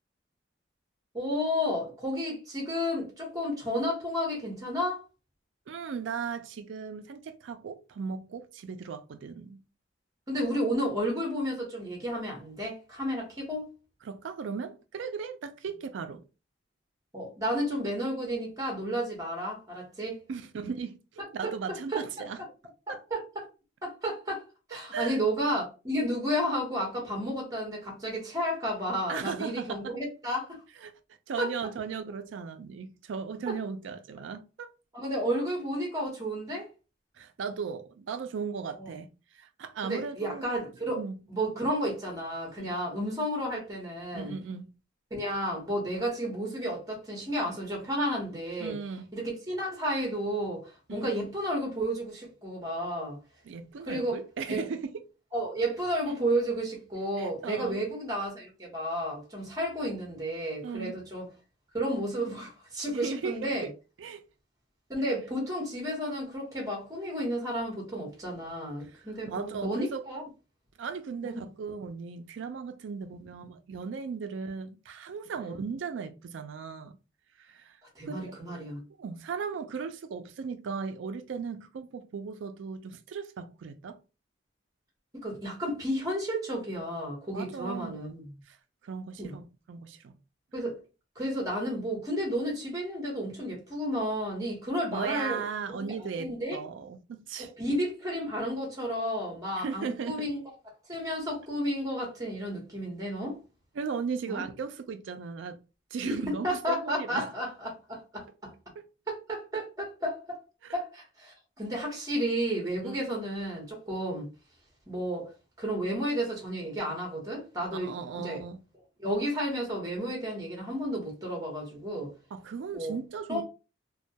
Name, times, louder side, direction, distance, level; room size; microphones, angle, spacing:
voice 1, 1.1-5.1 10.3-13.7 17.1-20.2 21.2-21.3 21.7-22.0 22.9-23.5 23.8-30.6 31.4-31.5 34.9-36.7 38.8-38.9 39.8-41.0 41.3-44.3 45.1-48.7 49.1-53.2 53.9-54.2 54.5-54.6 55.3-61.3 61.7-63.7 64.9-70.2 71.2-71.4 75.4-75.5 77.9-78.8 85.1-88.2 89.2-89.3 90.5-90.8 91.2-96.6 97.4-100.4 100.9-103.4 104.3-104.4 106.0-106.2 106.4-108.5 109.1-110.4 110.7-114.3 114.9-115.3 115.6-118.4 119.0-122.1 122.7-123.0 123.3-123.4, equal, 20° right, 0.8 m, -32 dB
voice 2, 5.7-9.6 14.0-16.3 20.3-22.4 22.9-23.0 24.7-25.2 29.1-29.9 30.8-31.0 31.3-34.7 37.2-40.5 41.0-41.2 42.6-42.7 44.1-44.7 48.6-49.1 50.9-51.1 53.5-55.0 57.2-57.8 60.6-61.0 62.9-63.7 64.0-64.2 68.9-69.0 69.3-70.0 70.8-77.0 77.4-77.8 78.1-78.6 79.0-84.0 87.3-88.2 88.5-88.6 88.8-90.1 94.9-97.5 99.6-100.3 103.7-105.6 105.9-107.3 110.6-110.7 112.8-113.0 117.8-118.6 122.3-123.4, right 6 dB, 75° right, 0.4 m, -37 dB
2.2 x 2.2 x 2.7 m
head